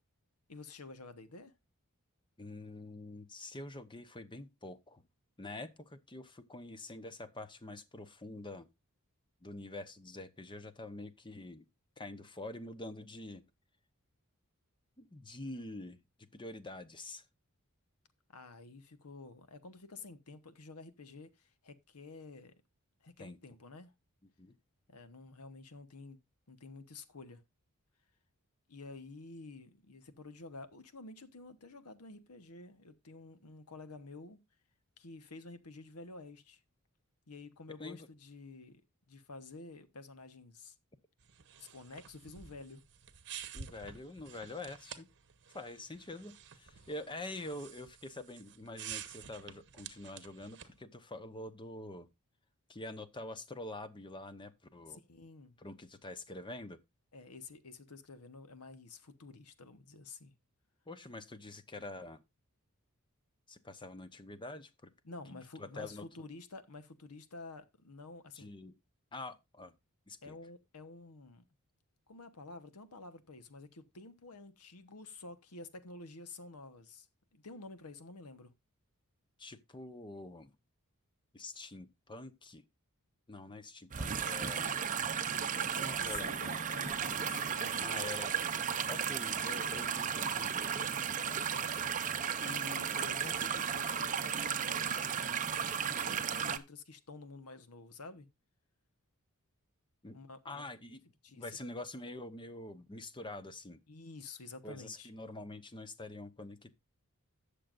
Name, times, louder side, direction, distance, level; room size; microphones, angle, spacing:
voice 1, 0.5-1.5 18.3-22.5 23.0-23.9 24.9-26.2 26.5-27.4 28.7-34.4 35.0-36.6 37.3-38.8 39.1-40.7 41.6-42.8 54.9-55.6 57.1-60.3 65.0-68.5 70.2-71.4 72.1-77.1 77.3-78.5 85.2-88.7 91.2-98.3 100.1-100.6 101.2-101.4 103.9-105.1, left 3 dB, 85° left, 1.1 m, -50 dB
voice 2, 2.4-5.0 5.4-8.7 9.4-11.6 12.0-13.4 15.0-17.2 23.2-23.4 24.4-24.5 37.8-38.1 43.5-45.1 45.5-52.1 52.7-55.0 55.6-56.8 60.9-62.2 63.5-64.9 65.3-66.0 68.3-68.8 69.1-69.7 70.1-70.4 79.4-80.5 81.3-82.6 83.3-84.8 85.8-86.6 87.6-88.3 88.9-90.7 100.0-100.2 100.4-101.0 101.4-103.8 104.6-106.7, left 2 dB, 20° left, 0.8 m, -46 dB
sound 1, 41.2-50.8, right 8 dB, 55° right, 0.9 m, -50 dB
sound 2, 83.9-96.6, right 7 dB, 35° right, 0.7 m, -34 dB
16.5 x 6.8 x 2.5 m
head